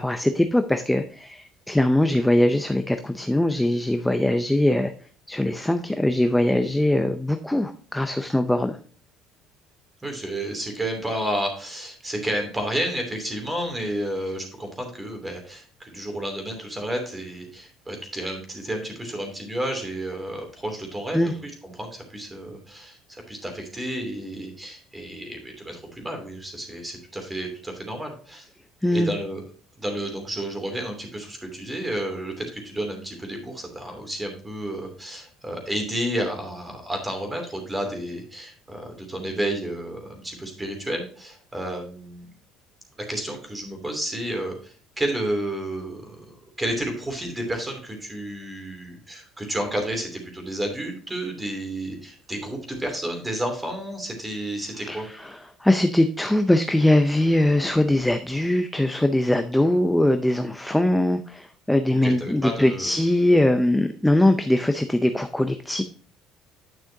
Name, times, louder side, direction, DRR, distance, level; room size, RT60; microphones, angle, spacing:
voice 1, 0.0-4.9 5.3-8.8 21.1-21.3 28.8-29.1 54.9-65.8, left 1 dB, 5° left, 8 dB, 0.5 m, -21 dB
voice 2, 10.0-28.5 28.9-29.4 29.8-42.3 43.0-46.3 46.6-55.1 61.9-62.9, right 1 dB, 10° right, 3 dB, 2.8 m, -31 dB
10.0 x 6.1 x 2.7 m, 0.43 s
cardioid pair, 140°, 0 cm